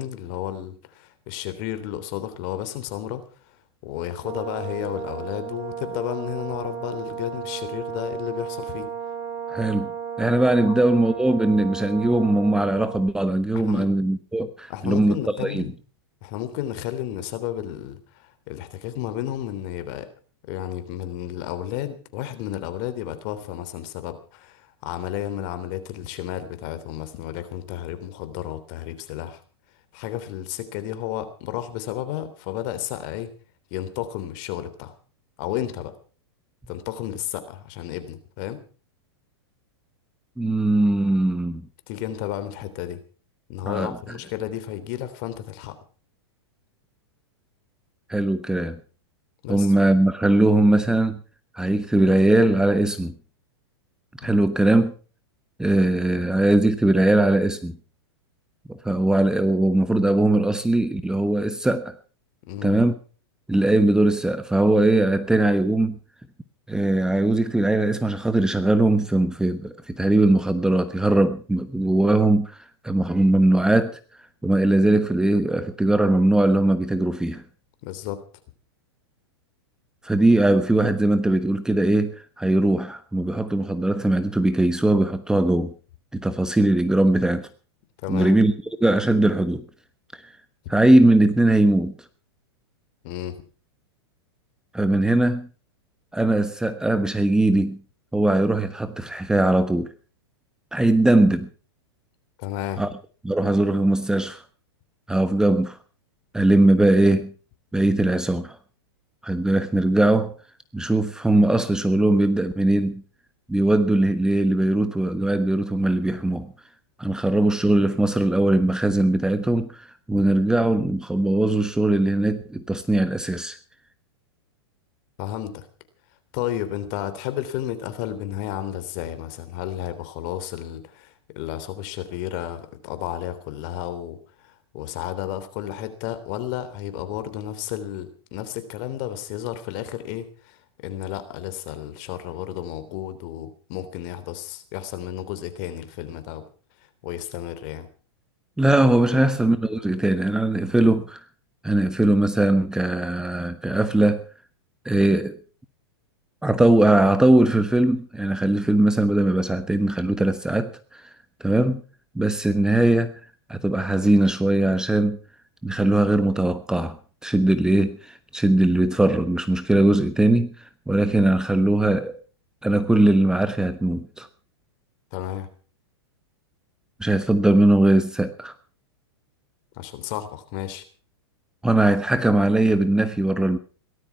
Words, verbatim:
اللي هو ال- الشرير اللي قصادك اللي هو باسم سمرة، وياخدها بقى هي والأولاد، وتبدأ بقى من هنا نعرف بقى الجانب الشرير ده ايه اللي بيحصل فيه. حلو. احنا بقى نبدأ الموضوع بان مش هنجيبهم هم على علاقة ببعض، هنجيبهم احنا عن الموضوع احنا اللي هم ممكن نخلي متطلقين. احنا ممكن نخلي ان سبب ال... الاحتكاك ما بينهم ان يبقى يعني من الاولاد، واحد من الاولاد يبقى توفى مثلا بسبب عملية من عمليات الشمال بتاعتهم، مثلا وليكن تهريب مخدرات، تهريب سلاح، حاجة في السكة دي هو راح بسببها، فبدأ السقا ايه ينتقم من الشغل بتاعه، او انت بقى تنتقم للسقا عشان ابنه، فاهم؟ امم. تيجي انت بقى من الحتة دي ان هو يقع في المشكلة دي فيجيلك فانت تلحقه. حلو الكلام. هم بس ما خلوهم مثلا هيكتب العيال على اسمه. حلو الكلام. آه عايز يكتب العيال على اسمه. فهو على والمفروض ابوهم الاصلي اللي هو السقا. مم. تمام. اللي قايم بدور السقا، فهو ايه التاني هيقوم آه عاوز يكتب العيال على اسمه عشان خاطر يشغلهم في في في تهريب المخدرات، يهرب جواهم مخ- ممنوعات وما الى ذلك في الايه في التجاره الممنوعه اللي هم بيتاجروا فيها. بالظبط. فدي آه، في واحد زي ما انت بتقول كده ايه هيروح هما بيحطوا مخدرات في معدته بيكيسوها وبيحطوها جوه. دي تفاصيل الاجرام بتاعته. تمام. مجرمين بدرجة اشد الحدود. فعيل من الاتنين هيموت. مم. فمن هنا انا السقا مش هيجيلي، هو هيروح يتحط في الحكايه على طول. هيتدمدم. تمام. آه، اروح ازوره في المستشفى، هقف جنبه، الم بقى ايه بقيه العصابه. خد بالك نرجعوا نشوف هم أصل شغلهم بيبدأ منين. بيودوا ل- ل- لبيروت، وجماعة بيروت هم اللي بيحموهم. هنخربوا الشغل اللي في مصر الأول، المخازن بتاعتهم، ونرجعوا نبوظوا الشغل اللي هناك التصنيع الأساسي. فهمتك. طيب انت هتحب الفيلم يتقفل بنهاية عاملة ازاي مثلا؟ هل هيبقى خلاص ال... العصابة الشريرة اتقضى عليها كلها و... وسعادة بقى في كل حتة، ولا هيبقى برضه نفس ال... نفس الكلام ده بس يظهر في الآخر ايه، ان لأ لسه الشر برضه موجود وممكن يحدث يحصل منه جزء تاني الفيلم ده ويستمر يعني. لا هو مش هيحصل منه جزء تاني. أنا هنقفله هنقفله مثلا ك... كقفلة. إيه، هطول هطول في الفيلم، يعني أخلي الفيلم مثلا بدل ما يبقى ساعتين نخلوه ثلاث ساعات. تمام. بس النهاية هتبقى حزينة شوية عشان نخلوها غير متوقعة، تشد اللي ايه تشد اللي بيتفرج. مش مشكلة جزء تاني، ولكن هنخلوها أنا كل اللي معارفي هتموت. تمام. مش هيتفضل منه غير السقا. عشان صاحبك ماشي. وأنا هيتحكم عليا بالنفي بره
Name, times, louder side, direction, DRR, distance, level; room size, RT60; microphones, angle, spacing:
voice 1, 0.0-3.2 3.8-8.9 10.6-10.7 13.5-13.9 14.7-15.7 16.2-20.1 20.5-29.4 29.9-33.3 33.7-34.9 35.4-35.9 36.7-38.6 41.9-43.0 43.5-45.8 49.4-49.7 62.5-62.8 77.8-78.2 88.0-88.3 93.0-93.4 102.4-102.8 125.2-125.7 126.3-134.2 134.4-146.4 147.0-147.9 149.1-149.2 175.1-175.5 179.8-180.8, left 12 dB, 50° left, 11 dB, 3.3 m, -32 dB
Brass instrument, 4.2-13.1, right 7 dB, 35° right, 2.3 m, -34 dB
voice 2, 9.5-9.9 10.2-15.7 40.4-41.6 43.6-44.0 48.1-48.8 49.5-51.2 51.5-53.1 54.2-54.9 55.6-57.8 58.7-61.9 62.6-62.9 63.5-66.0 66.7-74.0 74.4-77.4 80.0-85.7 86.1-87.5 88.1-88.5 88.8-89.6 90.2-90.3 90.7-91.9 94.7-95.5 96.1-97.8 98.1-99.9 100.7-101.5 102.8-102.9 103.2-104.4 105.1-105.8 106.3-107.3 107.7-108.6 109.2-110.3 110.7-113.0 113.5-116.5 117.0-123.6 148.6-151.2 151.6-154.2 154.8-155.4 156.4-160.7 161.4-161.8 162.1-163.1 163.5-165.2 165.6-167.0 167.2-170.5 170.9-172.2 172.6-174.3 177.0-178.5 181.6-183.6, right 1 dB, 5° right, 11 dB, 1.2 m, -20 dB
17.5 x 13.5 x 5.8 m, 0.39 s
hypercardioid pair, 115°, 14 cm